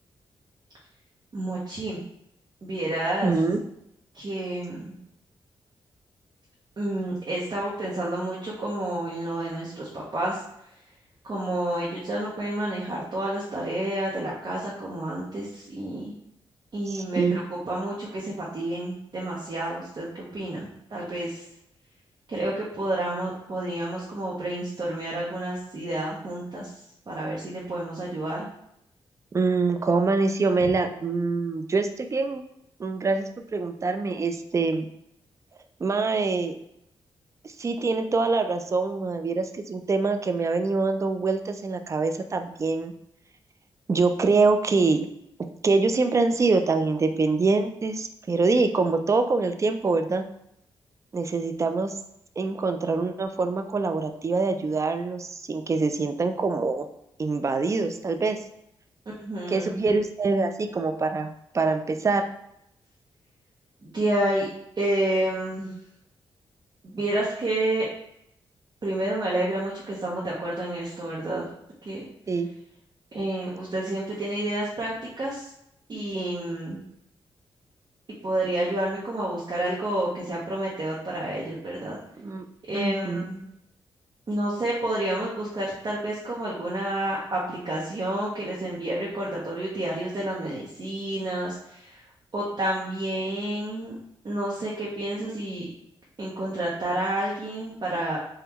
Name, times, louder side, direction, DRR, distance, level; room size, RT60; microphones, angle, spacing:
voice 1, 1.3-2.0 2.6-3.3 4.1-4.8 6.8-10.4 11.2-16.1 16.7-17.2 17.7-20.1 20.3-21.4 22.3-26.7 27.1-28.5 59.1-59.7 63.8-64.5 64.8-65.7 66.8-67.9 68.8-71.5 71.9-72.0 73.1-75.5 75.9-76.8 78.2-82.0 82.7-83.4 84.3-91.5 92.3-94.0 94.2-95.7 96.2-98.2, right 1 dB, 45° right, -5 dB, 0.8 m, -29 dB
voice 2, 3.2-3.6 16.9-17.4 29.3-32.4 32.8-34.9 35.8-36.5 37.6-42.9 43.9-45.1 45.6-50.2 51.1-52.0 52.4-56.9 57.2-58.4 59.5-61.3 61.5-62.3 72.3-72.5 82.2-82.5 82.7-83.3, right 3 dB, 30° right, 7 dB, 0.3 m, -24 dB
3.5 x 2.2 x 2.9 m, 0.77 s
cardioid pair, 70°, 10 cm